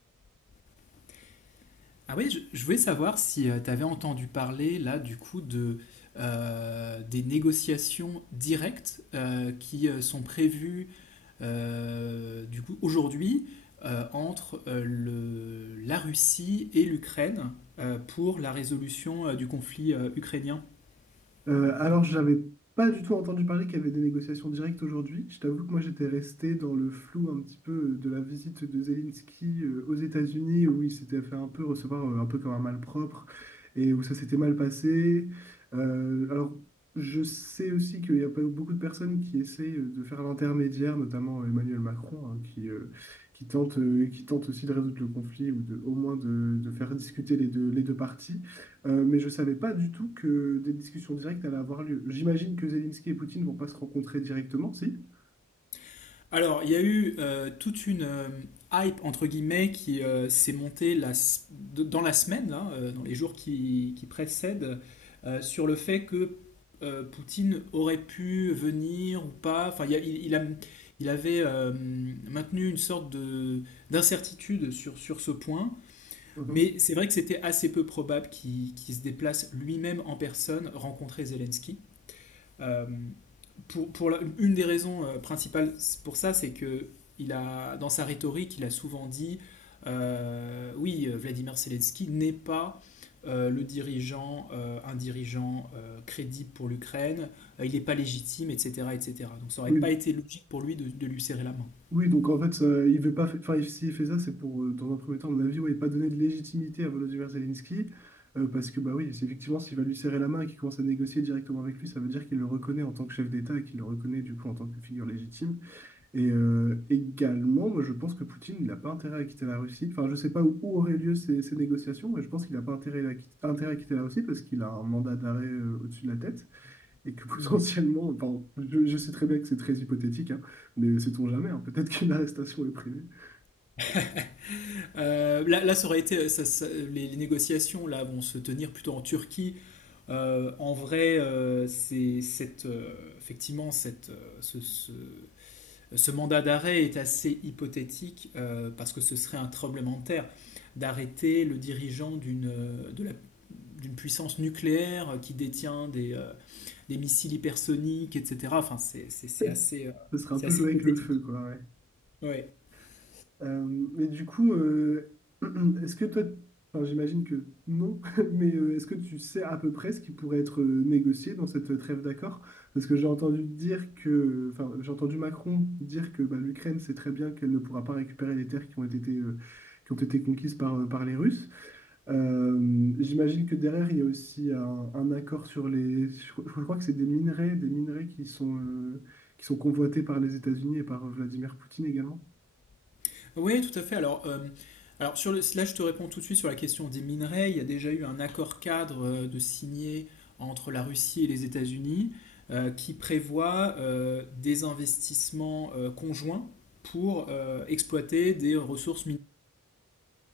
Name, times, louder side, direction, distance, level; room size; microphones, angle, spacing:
voice 1, 2.1-20.8 55.7-66.5 66.8-83.2 83.7-101.7 127.3-127.6 133.8-160.1 160.4-160.9 162.2-162.5 162.8-163.2 193.0-206.6 206.8-209.2, left 5 dB, 35° left, 0.3 m, -31 dB
voice 2, 21.5-22.5 22.8-36.6 36.9-55.1 76.4-76.6 99.7-99.9 101.9-108.1 108.3-126.8 127.0-133.3 159.4-159.6 160.1-161.6 163.4-165.1 165.4-166.5 166.7-189.1 189.4-192.2, right 1 dB, 10° right, 0.8 m, -30 dB
8.0 x 6.0 x 5.1 m
head